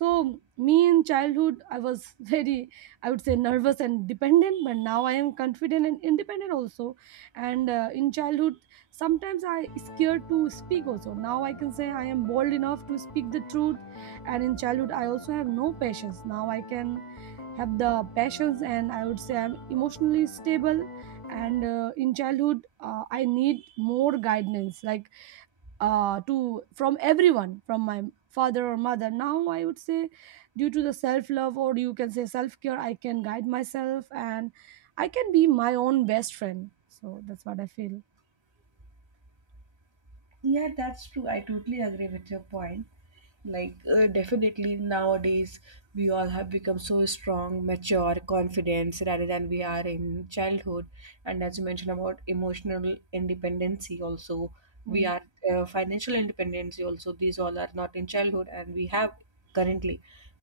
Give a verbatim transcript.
So me in childhood, I was very, I would say, nervous and dependent, but now I am confident and independent also. And uh, in childhood, sometimes I scared to speak also. Now I can say I am bold enough to speak the truth. And in childhood, I also have no patience. Now I can have the patience, and I would say I'm emotionally stable. And uh, in childhood, uh, I need more guidance, like uh, to from everyone, from my father or mother. Now I would say, due to the self love, or you can say self care, I can guide myself, and I can be my own best friend. So that's what I feel. Yeah, that's true. I totally agree with your point. Like, uh, definitely nowadays, we all have become so strong, mature, confident rather than we are in childhood. And as you mentioned about emotional independency, also, we Mm. are uh, financial independency, also, these all are not in childhood, and we have currently.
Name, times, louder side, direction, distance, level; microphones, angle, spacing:
voice 1, 0.0-9.7 10.0-20.9 21.3-25.4 25.8-36.7 37.0-38.0 54.9-55.1, right 15 dB, 90° right, 2.5 m, -27 dB
sound 1, 9.7-21.7, left 2 dB, 15° left, 1.4 m, -43 dB
voice 2, 40.4-42.9 43.4-54.5 54.9-59.1 59.5-60.0, right 2 dB, 10° right, 1.3 m, -28 dB
omnidirectional pair, 3.6 m